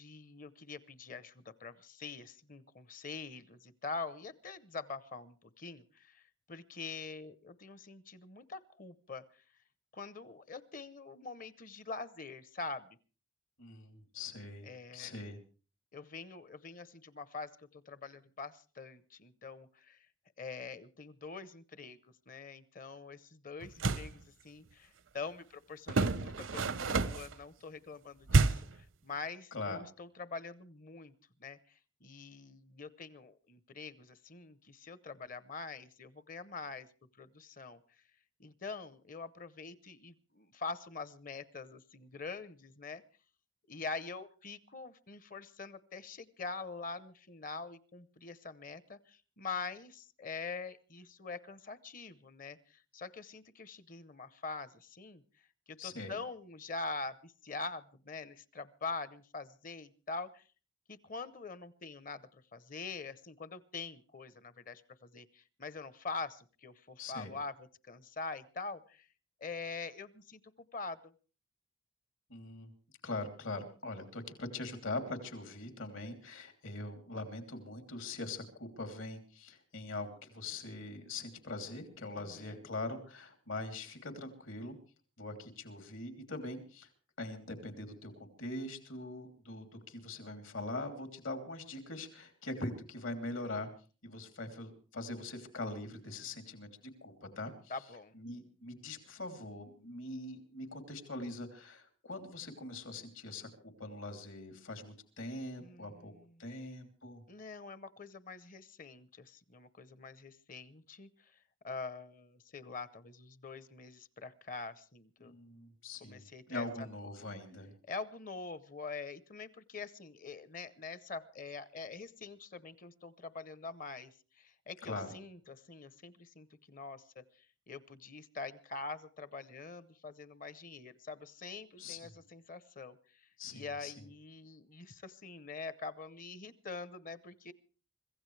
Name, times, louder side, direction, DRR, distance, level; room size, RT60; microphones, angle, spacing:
voice 1, 0.0-9.2 9.9-13.0 14.6-15.1 15.9-20.1 20.4-31.1 31.4-36.9 37.2-37.8 38.4-43.0 43.7-55.2 55.7-60.4 60.9-69.1 69.4-71.1 82.1-82.6 97.7-98.2 105.6-106.4 107.3-111.3 111.6-115.3 116.0-116.9 117.9-127.2 127.7-137.5, left 4 dB, 40° left, 15 dB, 0.8 m, -44 dB
voice 2, 13.6-14.7 14.9-15.4 29.5-29.8 55.8-56.2 67.0-67.3 72.3-72.7 73.0-84.8 85.2-86.9 87.2-93.7 94.0-96.7 97.0-97.7 98.1-106.1 106.4-107.2 115.2-117.7 124.8-125.1 131.8-132.0 133.4-133.9, left 2 dB, 75° left, 6 dB, 3.1 m, -42 dB
sound 1, 23.6-24.1 25.9-27.3 28.3-28.8, right 3 dB, 75° right, 0.8 m, -29 dB
25.0 x 15.5 x 3.3 m, 0.37 s
head